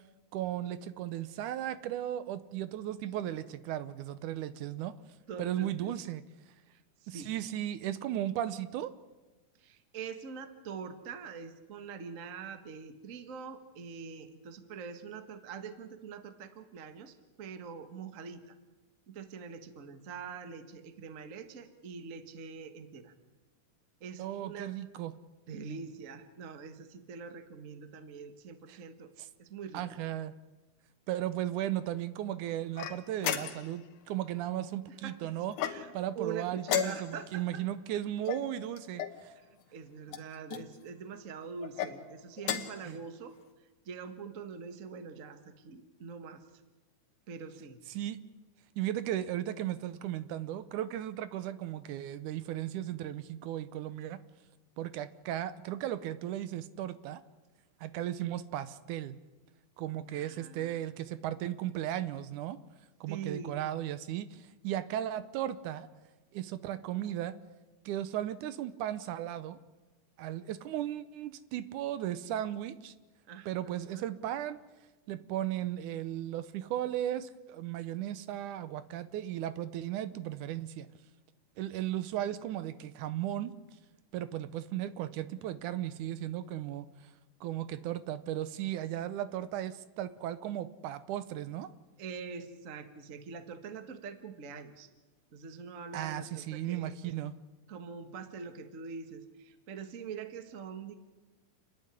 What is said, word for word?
con leche condensada, creo, o- y otros dos tipos de leche, claro, porque son tres leches, ¿no? Pero Son es muy tres leches. dulce. Sí, Sí. sí, es como un pancito. Es una torta, es con harina de trigo, eh, entonces, pero es una torta, haz de cuenta que una torta de cumpleaños, pero mojadita. Entonces tiene leche condensada, leche, eh, crema de leche y leche entera. Es Oh, qué una rico. delicia. No, eso sí te lo recomiendo también, cien por ciento. Es muy rico. Ajá. Pero pues bueno, también como que en la parte de la salud, como que nada más un poquito, ¿no? Para Una probar y todo eso, cucharada. porque imagino que es muy dulce. Es verdad, es, es demasiado dulce. Eso sí es empalagoso. Llega un punto donde uno dice, bueno, ya hasta aquí, no más. Pero sí. Sí, y fíjate que ahorita que me estás comentando, creo que es otra cosa como que de diferencias entre México y Colombia, porque acá, creo que a lo que tú le dices torta, acá le decimos pastel, como que es este, el Ah, que se parte en cumpleaños, ¿no? Como que decorado y sí. así. Y acá la torta es otra comida que usualmente es un pan salado, al- es como un, un tipo de sándwich, pero pues es el Ajá. pan, le ponen el- los frijoles, mayonesa, aguacate y la proteína de tu preferencia. El, el usual es como de que jamón, pero pues le puedes poner cualquier tipo de carne y sigue siendo como, como que torta. Pero sí, allá la torta es tal cual como para postres, ¿no? Exacto, sí, aquí la torta es la torta del cumpleaños. Entonces uno habla de Ah, la sí, sí, torta me que es imagino. como un pastel, lo que tú dices. Pero sí, mira que son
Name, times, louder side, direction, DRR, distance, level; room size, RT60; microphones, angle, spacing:
voice 1, 0.3-4.9 5.4-6.2 7.1-8.9 24.2-25.1 28.7-28.8 29.2-29.3 29.7-30.3 31.1-35.5 35.9-39.3 42.9-43.0 47.9-48.2 48.8-54.2 54.8-57.2 57.8-59.2 59.8-62.6 63.0-64.4 64.6-65.9 66.3-67.3 67.9-69.6 70.2-72.9 73.5-74.6 75.1-80.9 81.6-83.5 84.1-86.9 87.4-91.7 95.9-97.3, right 12 dB, 80° right, 14 dB, 2.3 m, -36 dB
voice 2, 5.3-5.9 7.0-7.3 9.6-18.5 19.1-23.1 24.0-24.7 25.5-29.1 29.4-29.8 35.0-35.3 35.7-37.6 39.3-43.3 43.8-46.4 47.3-47.8 60.1-60.8 63.1-63.6 73.3-74.0 92.0-94.9 95.3-97.1 97.7-100.9, right 6 dB, 45° right, 9 dB, 1.1 m, -44 dB
sound 1, 32.8-33.8 35.5-36.1 36.6-37.4 38.2-39.2 40.1-40.6 41.6-41.9 42.4-42.9, left 10 dB, 80° left, 2.8 m, -35 dB
29.0 x 10.5 x 9.8 m, 1.2 s
omnidirectional pair, 3.6 m